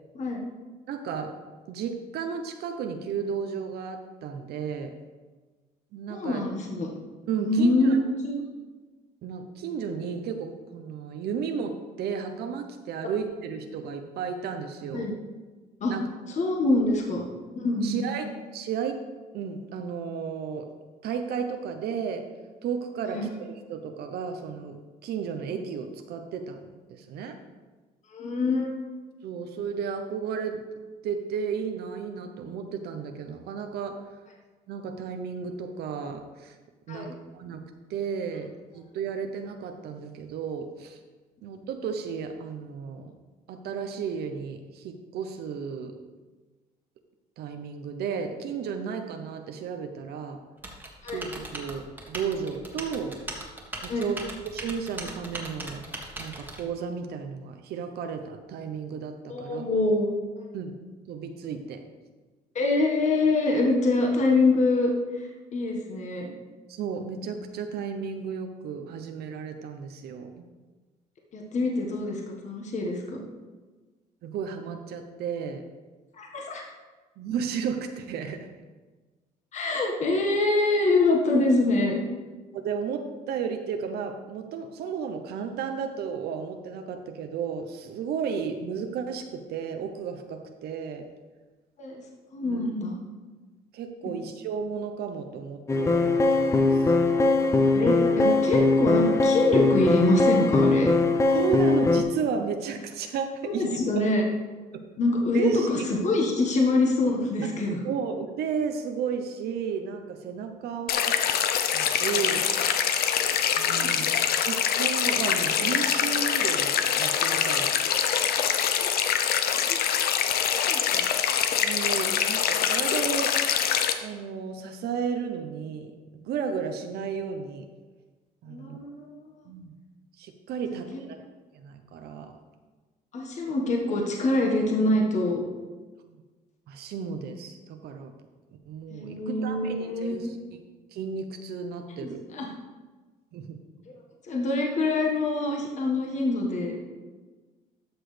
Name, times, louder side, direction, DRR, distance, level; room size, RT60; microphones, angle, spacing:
voice 1, 0.9-1.4 1.7-4.9 5.9-6.4 7.3-8.0 9.2-15.1 15.9-16.0 17.8-19.0 19.3-20.7 21.0-22.2 22.6-24.8 25.0-27.4 29.2-30.6 31.0-34.0 34.7-36.5 36.9-37.6 37.9-41.0 41.4-43.1 43.5-46.0 47.4-50.4 51.1-53.2 53.8-54.2 54.4-55.8 56.2-59.7 60.5-60.7 61.1-61.8 66.7-70.3 74.2-75.6 77.2-78.5 82.5-91.1 92.4-92.6 93.7-97.0 101.3-104.1 105.3-105.7 107.8-111.2 111.7-112.4 113.6-114.1 114.4-117.8 121.6-123.4 124.0-127.6 128.4-128.8 129.4-129.7 130.2-131.2 131.5-132.3 136.1-136.2 136.7-138.1 138.7-142.2 143.3-143.6, right 6 dB, 70° right, 6 dB, 0.8 m, -33 dB
voice 2, 6.1-6.9 7.4-8.4 14.9-15.1 15.8-15.9 16.3-17.2 17.5-18.1 23.1-23.3 28.1-28.7 36.9-37.1 51.0-51.2 53.9-54.1 59.3-60.1 62.5-64.9 65.2-66.3 71.3-73.2 76.2-76.6 79.5-82.0 91.8-92.0 92.3-93.0 97.7-100.9 103.4-104.2 105.0-107.9 110.6-110.7 113.8-113.9 118.8-118.9 120.2-121.1 128.4-129.2 133.1-135.4 138.9-140.4 142.0-142.5 144.2-146.9, left 2 dB, 45° left, 0 dB, 1.5 m, -25 dB
Typing, 50.6-56.6, right 1 dB, 10° right, 1.6 m, -39 dB
sound 1, 95.7-102.0, left 3 dB, 15° left, 0.8 m, -21 dB
sound 2, 110.9-123.9, left 8 dB, 65° left, 0.8 m, -24 dB
12.5 x 6.1 x 3.3 m, 1.3 s
cardioid pair, 110°, 17 cm